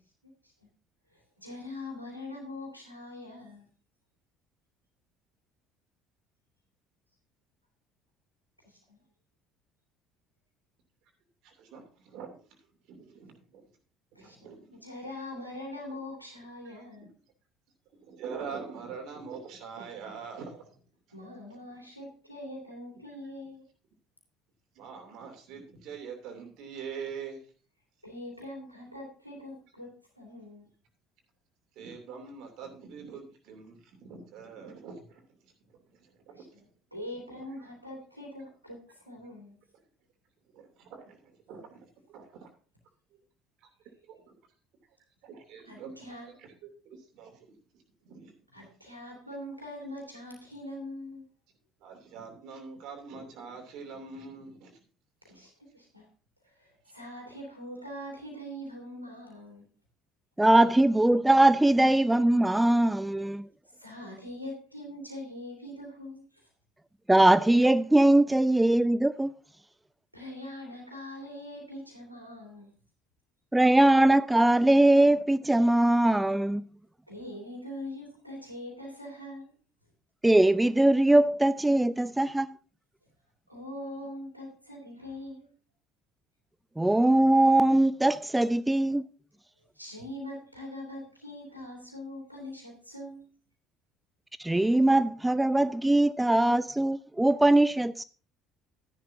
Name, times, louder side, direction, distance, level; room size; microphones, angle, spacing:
voice 1, 1.1-3.7 8.6-9.0 14.1-14.5 14.8-17.1 21.1-23.7 28.0-30.7 36.3-36.6 36.9-39.6 45.7-46.3 48.5-51.2 55.2-56.1 56.4-59.6 63.7-66.5 70.1-72.7 77.1-79.5 83.5-85.5 89.7-93.3, left 1 dB, 90° right, 2.8 m, -42 dB
voice 2, 11.4-12.4 12.9-13.7 14.1-14.7 16.6-16.8 17.9-20.7 24.7-27.4 31.8-36.7 40.5-42.2 44.1-44.2 45.2-46.6 46.8-47.5 48.0-48.6 51.8-54.8 55.4-55.5, right 5 dB, 55° right, 2.8 m, -44 dB
voice 3, 60.4-63.5 67.1-69.3 73.5-76.6 80.2-82.5 86.8-89.0 94.4-98.0, right 1 dB, 10° right, 0.4 m, -21 dB
13.0 x 10.5 x 2.7 m
figure-of-eight pair, 55°, 0 cm